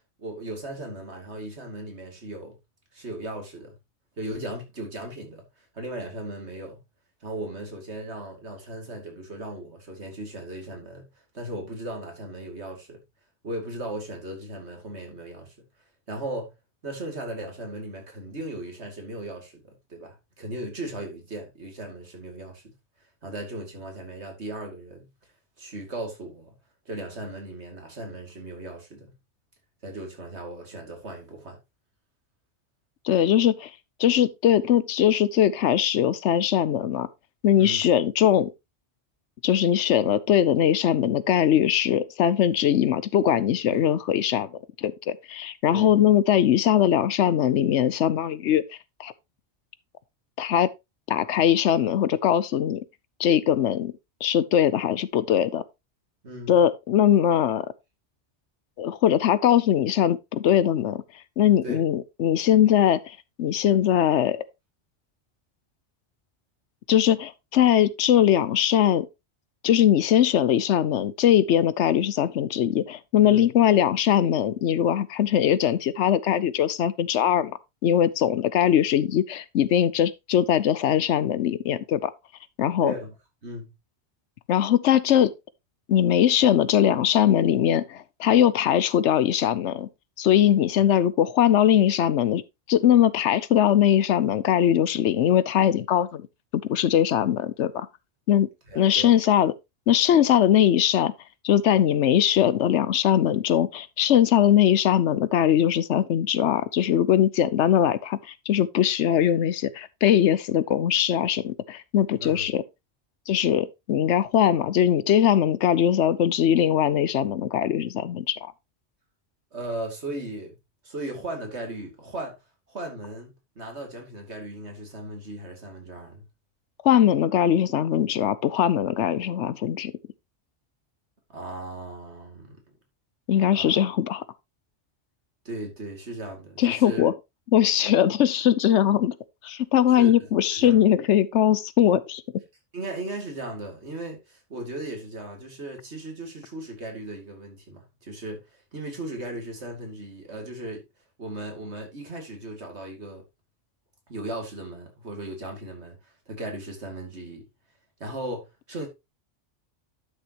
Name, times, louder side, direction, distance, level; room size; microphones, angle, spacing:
voice 1, 0.2-2.6 2.9-3.8 4.2-5.4 5.7-6.8 7.2-11.0 11.3-13.0 13.4-15.5 16.1-16.5 16.8-22.7 23.2-25.1 25.6-26.5 26.9-29.1 29.8-31.6 37.6-37.8 43.7-43.9 45.7-46.0 56.2-56.6 61.6-61.8 73.2-73.5 82.8-83.1 83.4-83.7 98.7-99.1 112.2-112.5 119.5-120.6 120.8-122.4 122.7-126.2 131.3-132.6 133.5-133.8 135.4-137.0 139.9-140.9 142.7-150.8 151.2-153.2 154.1-157.5 158.0-158.9, right 1 dB, 70° right, 2.8 m, -37 dB
voice 2, 33.0-33.7 34.0-37.1 37.4-38.5 39.4-44.5 44.8-48.6 49.0-49.1 50.4-50.7 51.1-52.8 53.2-53.9 54.2-55.6 56.5-57.7 58.8-61.0 61.4-64.4 66.9-69.1 69.6-82.1 82.6-82.9 84.5-85.3 85.9-89.9 90.2-92.4 92.7-96.3 96.5-97.9 98.3-98.5 98.8-99.5 99.9-101.1 101.4-108.2 108.5-112.6 113.3-118.5 126.8-129.9 133.3-134.2 136.6-137.1 137.5-139.1 139.4-142.2, left 10 dB, 80° left, 1.0 m, -21 dB
11.0 x 6.5 x 3.0 m
omnidirectional pair, 1.2 m